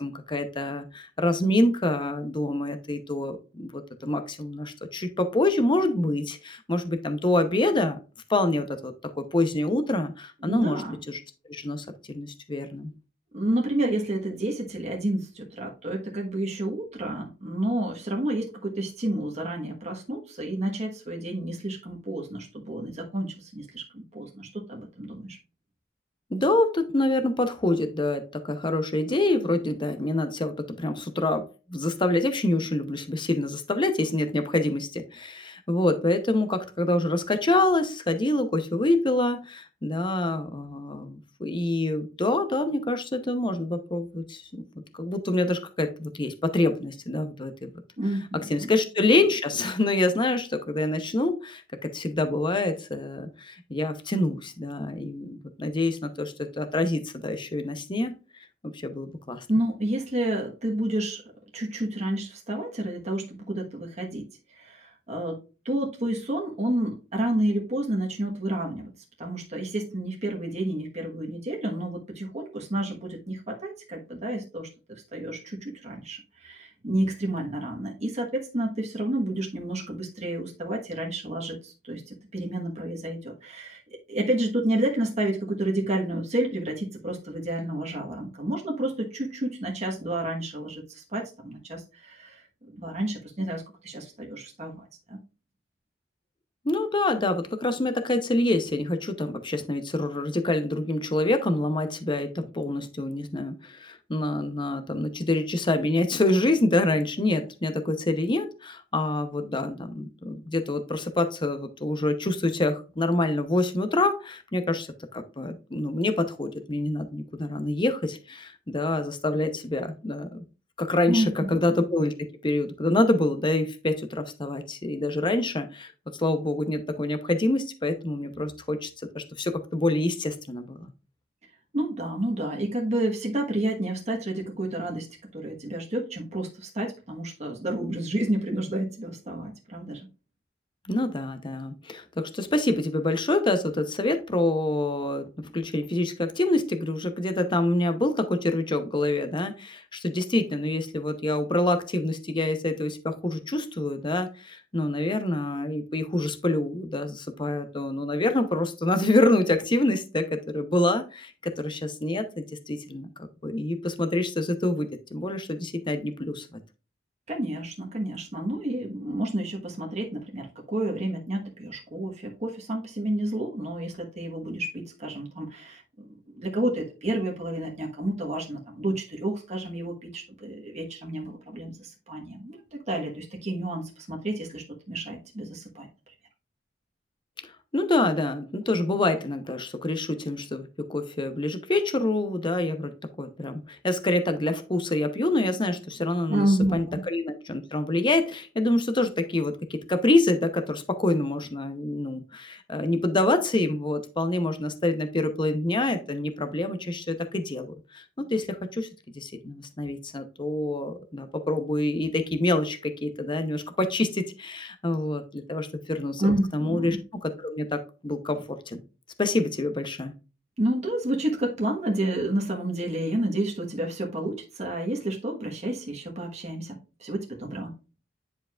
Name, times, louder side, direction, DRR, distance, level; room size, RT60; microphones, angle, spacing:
voice 1, 0.0-8.0 8.3-10.8 11.1-11.2 11.5-12.9 26.3-44.6 44.9-47.7 48.5-58.2 58.6-59.4 96.6-120.4 120.8-125.9 126.2-128.9 129.1-130.9 140.9-163.1 163.4-166.6 187.4-192.9 193.2-196.5 196.7-208.9 209.1-217.0 217.2-218.8 219.2-220.1, left 2 dB, 25° left, 9 dB, 0.7 m, -26 dB
voice 2, 10.4-11.0 13.3-25.4 48.0-48.7 59.5-61.2 61.5-65.4 65.6-68.9 69.2-83.8 84.1-95.2 121.1-121.8 131.7-135.1 135.3-140.0 167.3-186.1 196.3-197.0 216.2-217.0 220.6-227.7, right 1 dB, 35° right, 0 dB, 1.3 m, -30 dB
10.0 x 4.7 x 2.4 m, 0.33 s
head